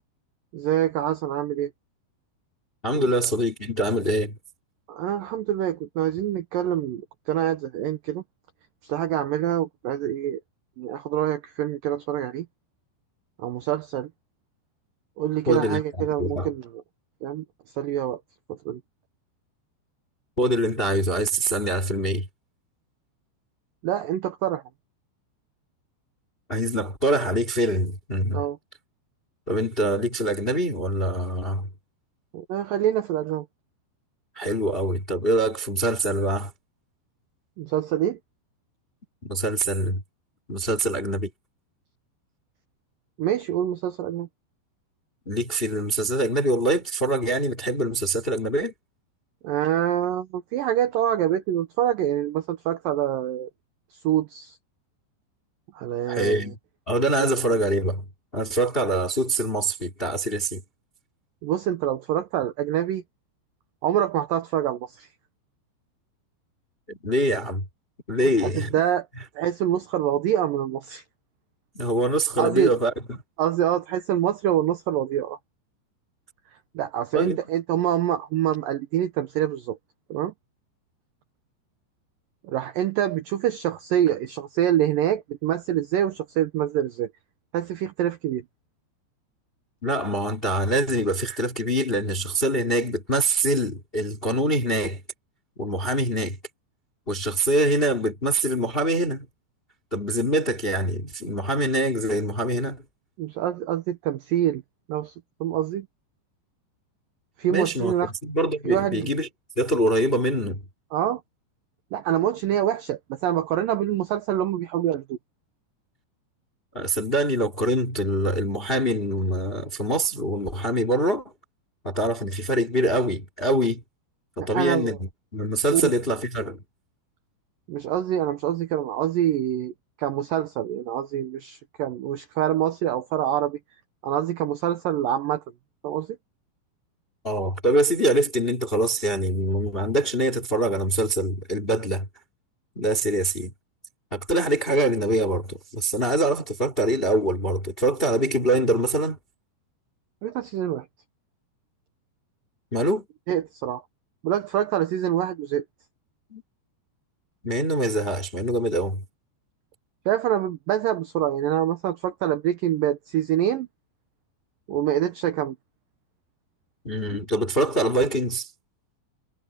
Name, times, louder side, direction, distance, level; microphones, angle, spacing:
voice 1, 0.5-1.7 3.0-3.1 4.9-8.2 8.8-10.4 10.8-12.5 13.4-14.1 15.2-16.7 17.2-17.4 17.8-18.2 18.7-18.8 23.8-24.6 28.3-28.6 32.3-33.5 37.6-38.2 43.2-44.3 49.4-53.5 54.0-54.6 55.8-56.5 61.4-63.0 63.8-65.1 68.4-69.1 69.4-71.0 72.4-72.7 73.4-75.4 76.8-79.8 80.1-80.3 82.5-87.1 87.5-88.4 103.2-104.6 104.9-105.1 105.4-105.9 107.4-108.1 108.6-109.1 110.9-111.2 111.9-115.2 124.4-125.0 125.7-125.9 127.7-129.7 130.0-133.6 134.0-135.4 135.8-136.1 150.2-150.9 153.3-153.8 154.2-155.6 160.1-163.7 164.7-165.6, right 11 dB, 80° right, 2.0 m, -25 dB
voice 2, 2.8-4.3 15.5-16.5 20.4-22.3 26.5-28.4 29.5-31.7 34.3-36.5 39.2-40.0 40.5-41.3 45.3-48.7 56.1-56.6 56.9-58.1 58.3-60.6 66.9-67.6 68.1-68.7 71.7-73.2 77.1-77.4 89.8-95.0 95.6-96.4 97.1-99.2 99.9-102.8 107.5-107.9 108.2-109.3 109.6-110.6 116.7-121.2 121.8-123.8 124.4-126.6 137.2-142.1 142.7-143.5 144.1-149.2 152.7-153.1 156.3-156.4 157.4-159.0 166.8-168.5, right 1 dB, 15° left, 3.0 m, -24 dB
omnidirectional pair, 5.2 m